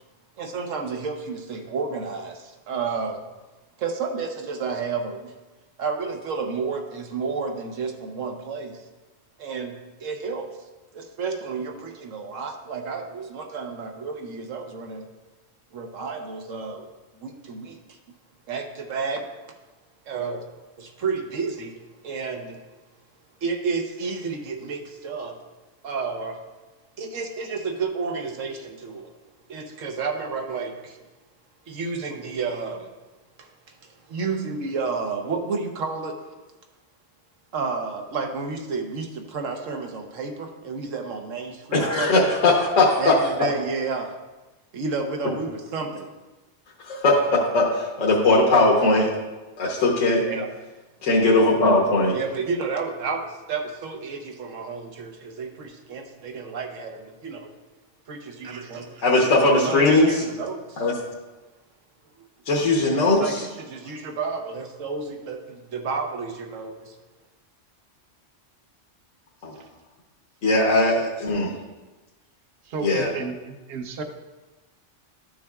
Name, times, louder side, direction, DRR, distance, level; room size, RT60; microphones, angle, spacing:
voice 1, 0.4-3.2 3.8-5.3 5.8-8.8 9.4-10.5 10.9-15.0 15.7-16.9 17.2-17.8 18.5-19.3 20.1-20.5 20.8-21.8 22.0-22.6 23.4-25.4 25.8-26.4 27.0-29.1 29.5-31.0 31.7-32.9 33.4-33.5 33.8-36.2 37.5-42.2 43.0-44.1 44.7-46.1 50.1-50.5 52.1-57.5 58.1-59.0 59.6-60.9 62.6-67.0, right 4 dB, 85° right, 3 dB, 1.3 m, -31 dB
voice 2, 41.7-43.2 46.8-49.1 49.6-50.2 51.0-52.1 59.0-60.2 60.8-60.9 62.5-63.4 69.4-69.5 70.4-71.5 72.8-73.1, left 2 dB, 80° left, -3 dB, 1.4 m, -19 dB
voice 3, 72.7-74.0, right 4 dB, 60° right, 5 dB, 0.9 m, -32 dB
12.5 x 6.2 x 2.3 m, 1.2 s
omnidirectional pair, 1.3 m